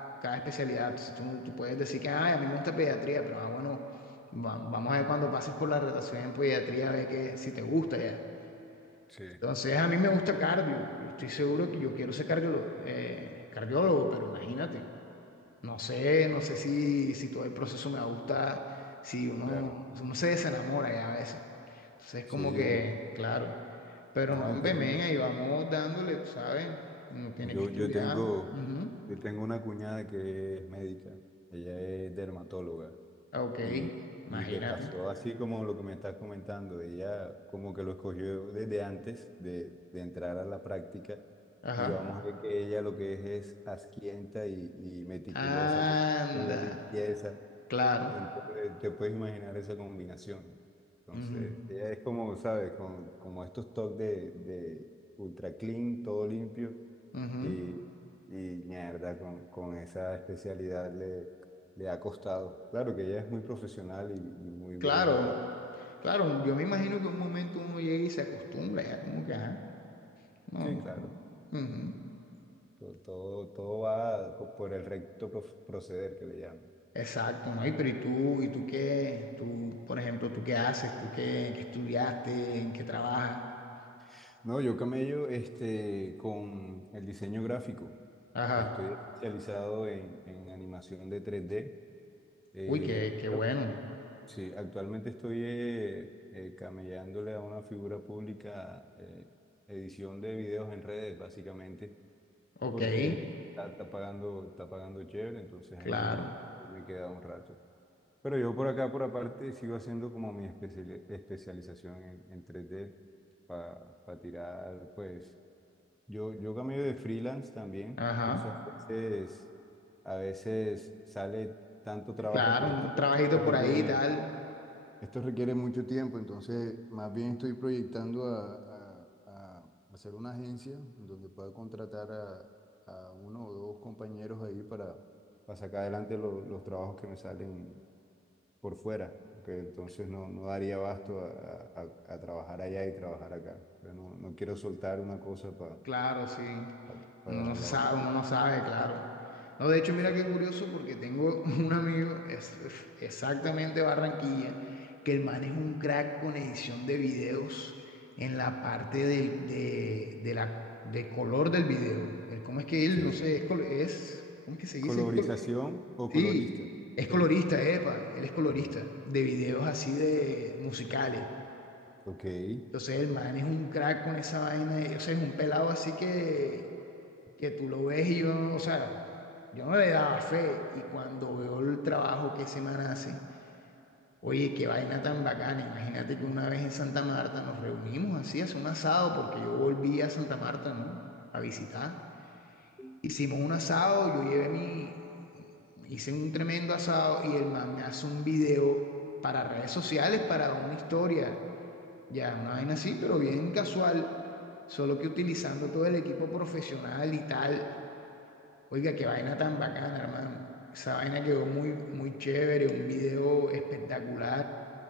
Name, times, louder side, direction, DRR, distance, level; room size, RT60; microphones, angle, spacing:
voice 1, 0.2-3.8 4.3-8.2 9.4-14.8 15.6-18.6 19.0-21.4 22.0-23.5 24.1-26.8 27.1-28.9 33.3-33.9 34.3-34.9 41.6-41.9 45.3-46.7 47.7-48.1 51.1-51.5 57.1-57.6 64.8-65.3 66.0-69.6 70.5-70.8 71.5-72.0 76.9-83.4 88.3-88.7 92.7-93.7 102.6-103.2 105.8-106.3 118.0-118.5 122.3-124.3 145.8-146.7 147.3-149.0 149.6-157.7 158.2-160.5 160.8-164.2 164.5-165.3 166.1-166.4 167.0-171.3 172.7-176.6 177.4-179.0 179.5-183.2 184.2-191.0 191.3-191.9 193.0-194.9 195.8-198.8 199.2-201.4 202.1-204.1 204.7-207.6 208.7-210.4 210.7-214.4, left 2 dB, 45° left, 8 dB, 0.8 m, -31 dB
voice 2, 9.1-9.4 19.4-19.7 22.4-22.9 24.3-25.0 27.4-28.5 29.1-31.2 31.5-32.9 33.6-33.9 34.3-41.2 41.8-46.0 46.3-47.4 48.1-50.6 51.1-54.9 55.2-56.8 57.4-57.9 58.3-61.3 61.8-65.4 70.6-71.1 72.8-76.7 84.1-88.0 88.6-89.0 89.2-91.7 92.5-93.4 94.3-99.3 99.7-101.9 102.7-107.6 108.2-113.0 113.5-115.3 116.1-118.0 118.3-118.6 118.9-119.4 120.0-120.9 121.1-121.6 121.8-122.8 123.3-124.0 125.0-132.5 132.9-135.0 135.5-137.8 138.6-139.2 139.4-145.8 146.9-147.8 163.0-163.2 164.8-166.5 167.1-167.3 168.6-168.7 172.1-172.7 192.8-193.0, equal, ahead, 9 dB, 0.4 m, -38 dB
12.5 x 9.0 x 9.4 m, 2.9 s
head